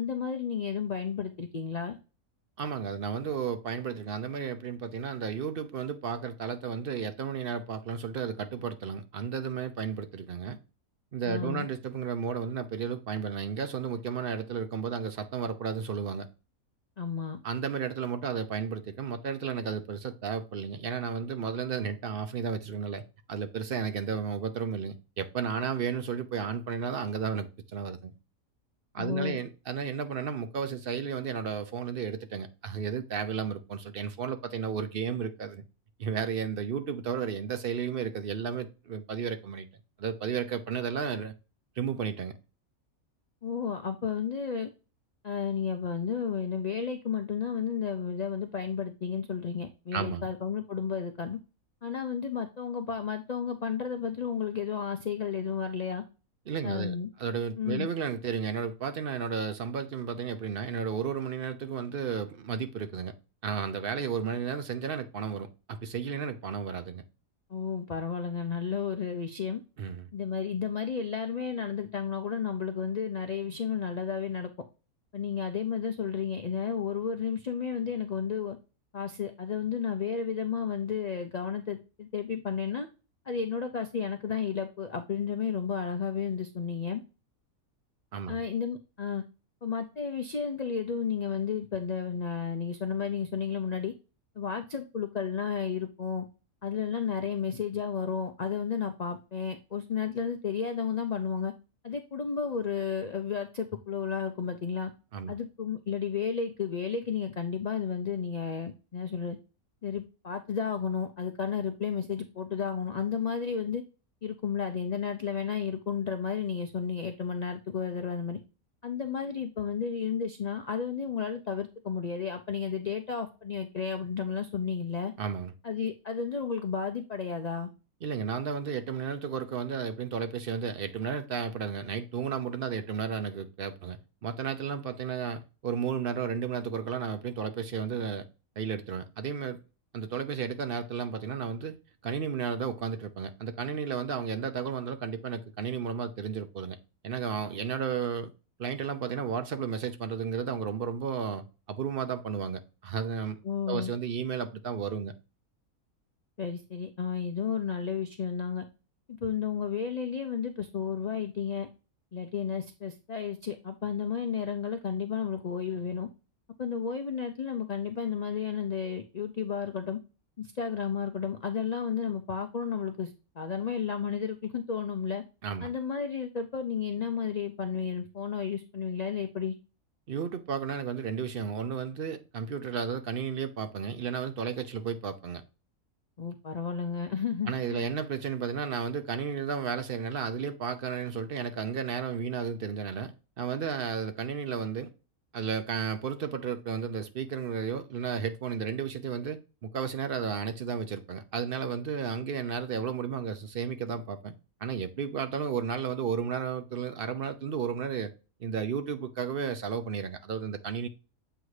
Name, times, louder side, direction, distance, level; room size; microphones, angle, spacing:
voice 1, 0.0-2.0 11.3-11.7 17.0-17.4 29.0-29.4 43.4-44.7 45.2-51.4 51.8-56.0 56.6-57.1 57.6-57.9 67.5-69.6 70.1-74.5 75.1-78.6 78.9-82.9 83.3-87.0 88.3-89.2 89.6-93.9 94.4-96.3 96.6-101.5 101.8-104.9 105.3-109.4 109.8-113.8 114.2-118.4 118.8-125.1 125.6-127.7 153.4-153.9 156.4-158.6 159.1-161.7 162.1-166.1 166.6-170.0 170.4-175.2 175.6-179.6 186.2-187.9, left 7 dB, 85° left, 0.3 m, -32 dB
voice 2, 2.6-10.6 11.1-16.3 17.4-23.0 23.3-28.2 28.9-35.6 36.0-39.7 40.0-41.3 41.8-42.4 49.9-50.3 56.5-63.1 63.4-67.0 69.8-70.1 88.1-88.4 105.1-105.4 125.2-125.5 128.0-138.3 138.6-139.6 139.9-141.8 142.0-146.8 147.0-148.3 148.6-153.4 153.7-155.1 175.4-175.7 180.1-185.4 187.4-194.9 195.3-204.3 204.6-208.1 208.4-210.9, right 7 dB, 55° right, 0.7 m, -33 dB
7.8 x 2.7 x 4.8 m
omnidirectional pair, 1.5 m